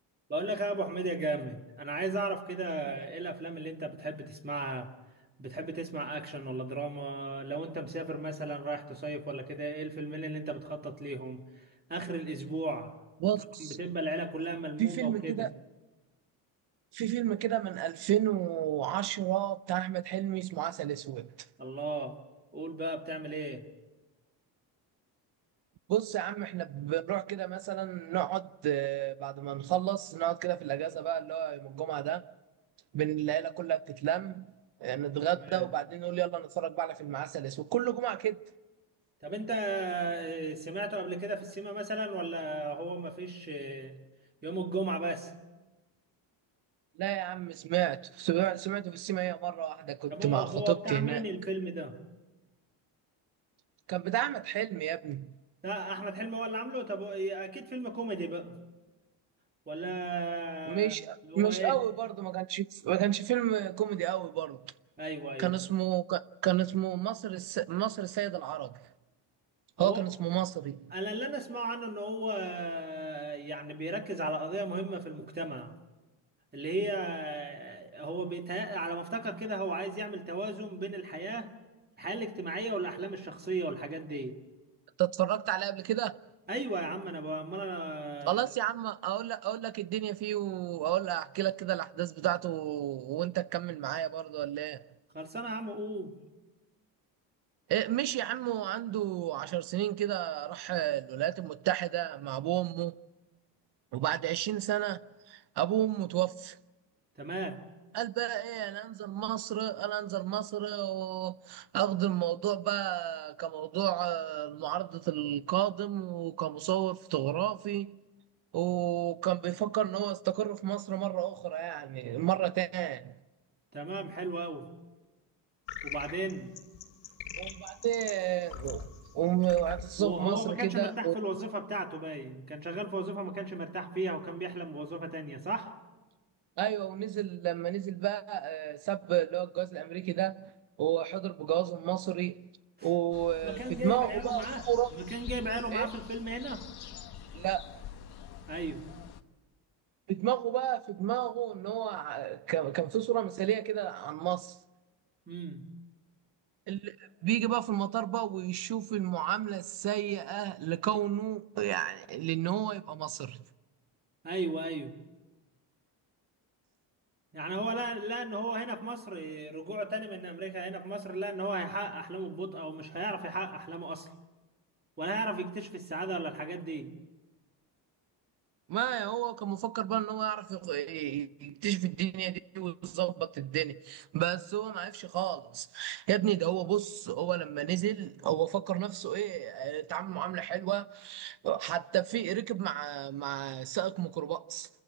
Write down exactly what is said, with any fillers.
بقول لك يا ابو حميد يا جامد، انا عايز اعرف كده ايه الافلام اللي انت بتحب تسمعها؟ بتحب تسمع اكشن ولا دراما؟ لو انت مسافر مثلا رايح تصيف ولا كده، ايه الفيلمين اللي انت بتخطط ليهم اخر الاسبوع؟ طبعا بص، بتبقى العيله كلها في ملمومه فيلم وكده. كده في فيلم كده من ألفين وعشرة بتاع احمد حلمي اسمه عسل اسود. الله، قول بقى بتعمل ايه؟ بص يا عم، احنا بنروح كده مثلا نقعد آه، بعد ما نخلص نقعد كده في الاجازه بقى اللي هو يوم الجمعه ده. بين العيله كلها بتتلم، آه، نتغدى تمام. وبعدين نقول يلا نتفرج بقى على فيلم عسل اسود كل جمعه كده. طب انت سمعته قبل كده في السينما مثلا، ولا هو ما فيش يوم الجمعه بس؟ لا يا عم، سمعت سمعت سمعته في السينما، هي مره واحده طب كنت هو مع هو خطيبتي بتاع مين هناك. الفيلم ده؟ كان بتاع احمد حلمي يا ابني. لا، احمد حلمي هو اللي عامله. طب هو إيه؟ اكيد فيلم كوميدي بقى ولا مش هو مش قوي ايه؟ برضه، ما كانش ما كانش فيلم كوميدي قوي برضه. ايوه كان ايوه. اسمه كان اسمه مصر الس... مصر السيد العربي. هو كان هو اسمه مصري. انا اللي انا اسمعه عنه ان هو يعني بيركز على قضية مهمة في المجتمع، اللي هي هو بيتهيأ على ما افتكر كده هو عايز يعمل توازن بين الحياة الحياة الاجتماعية والاحلام الشخصية والحاجات دي. انت اتفرجت عليه قبل كده؟ ايوه يا عم، انا بقى ما خلاص انا. يا عم، اقول لك اقول لك الدنيا فيه، واقول لك احكي لك كده الاحداث بتاعته، وانت تكمل معايا برضه ولا ايه؟ خلصانه يا عم، قول. إيه، مش يا عم عنده عشر سنين كده راح الولايات المتحدة مع ابوه وامه، وبعد عشرين سنة ابوه وامه توفى. تمام. قال بقى ايه، انا انزل مصر انا انزل مصر واخد الموضوع بقى كموضوع آه، معارضة القادم، وكمصور فوتوغرافي. وكان بيفكر ان هو يستقر في مصر مرة اخرى، يعني مرة تاني. تمام، حلو قوي. وبعدين؟ وبعدين وهتصل في وهو ما مصر كانش كده. مرتاح في الوظيفة بتاعته، باين كان شغال في وظيفة ما كانش مرتاح فيها وكان بيحلم بوظيفة تانية، صح؟ ايوه، ونزل لما نزل بقى آه، ساب اللي هو الجواز الامريكي ده، وحضر بجوازه المصري، ما كان وفي جايب دماغه عياله بقى معاه؟ صورة. ما كان جايب عياله معاه ايه؟ في الفيلم هنا؟ لا، ايوه. في دماغه بقى في دماغه ان هو ع- كان كان في صوره مثاليه كده عن مصر. امم. اللي بيجي بقى في المطار بقى ويشوف المعامله السيئه لكونه، يعني لان هو يبقى مصري. ايوه ايوه. يعني هو لا لا ان هو هنا في مصر، رجوعه تاني من امريكا هنا في مصر، لا ان هو هيحقق احلامه ببطء او مش هيعرف يحقق احلامه اصلا، ولا هيعرف يكتشف السعادة ولا الحاجات دي. ما هو كان مفكر بقى ان هو يعرف يق- يكتشف الدنيا دي ويظبط الدنيا، بس هو ما عرفش خالص. يا ابني ده هو بص، هو لما نزل هو فكر نفسه ايه، اتعامل معامله حلوه. حتى في ركب مع مع سائق ميكروباص.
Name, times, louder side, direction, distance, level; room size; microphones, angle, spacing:
voice 1, 0.3-4.9 5.4-11.6 11.9-13.0 13.6-15.5 21.6-22.2 22.5-23.7 35.4-35.7 39.2-44.0 44.4-45.3 50.1-52.0 55.6-58.6 59.7-60.9 61.3-61.8 65.0-65.5 69.8-70.0 70.9-75.7 76.5-81.6 82.0-84.4 86.5-88.4 95.1-96.2 107.2-107.6 123.7-124.7 125.8-126.5 130.0-135.8 142.8-142.9 143.4-146.7 148.5-148.9 155.3-155.6 164.2-165.0 167.3-174.1 175.0-176.9, right 2 dB, 20° right, 2.0 m, -35 dB
voice 2, 13.2-13.8 14.8-15.5 16.9-21.3 25.9-32.3 32.9-34.5 34.8-38.4 47.0-51.2 53.9-55.3 60.7-64.6 65.4-68.8 69.8-70.9 85.0-86.2 88.3-94.8 97.7-102.9 103.9-105.0 105.3-106.6 107.9-118.0 118.5-123.1 127.4-128.9 129.1-131.2 136.6-140.5 140.8-142.4 142.8-144.9 145.7-145.9 147.3-147.8 150.1-154.6 156.7-156.9 157.2-163.4 178.7-194.7, right 13 dB, 60° right, 0.7 m, -31 dB
sound 1, 125.7-131.0, left 9 dB, 85° left, 3.3 m, -44 dB
sound 2, 143.1-149.2, left 9 dB, 55° left, 1.2 m, -46 dB
25.5 x 14.5 x 8.8 m
cardioid pair, 105°, 46 cm